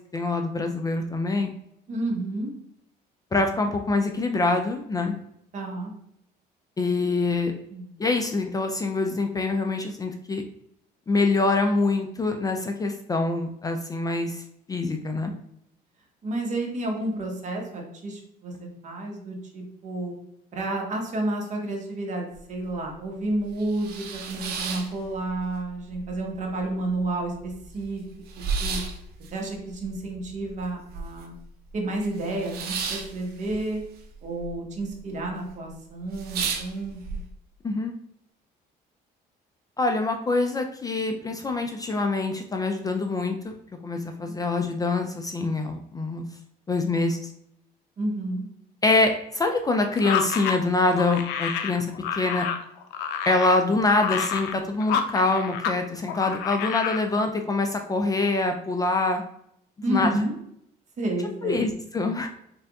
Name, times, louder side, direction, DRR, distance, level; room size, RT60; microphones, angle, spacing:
voice 1, 0.0-1.5 3.3-5.1 6.8-7.5 8.0-10.4 11.1-14.4 14.7-15.3 37.6-37.9 39.8-43.5 43.8-46.3 46.7-47.3 48.8-52.5 53.3-59.2 59.9-60.2 61.4-62.3, left 3 dB, 20° left, 5 dB, 0.3 m, -25 dB
voice 2, 1.9-2.5 5.5-5.9 7.7-7.8 16.2-20.1 20.5-28.0 28.6-28.8 29.3-31.3 31.7-33.8 34.2-37.2 48.0-48.4 59.8-60.4 61.0-61.7, right 2 dB, 45° right, 0 dB, 1.1 m, -30 dB
sound 1, 22.4-22.5 22.9-23.0 23.4-25.6 25.9-26.6 27.0-27.1 27.3-31.4 31.7-34.5 34.8-35.3 35.7-35.8 36.1-37.2, right 5 dB, 70° right, 0.6 m, -33 dB
sound 2, 50.0-55.8 56.1-57.0, left 7 dB, 90° left, 0.4 m, -29 dB
3.9 x 3.3 x 2.3 m, 0.74 s
cardioid pair, 110°, 17 cm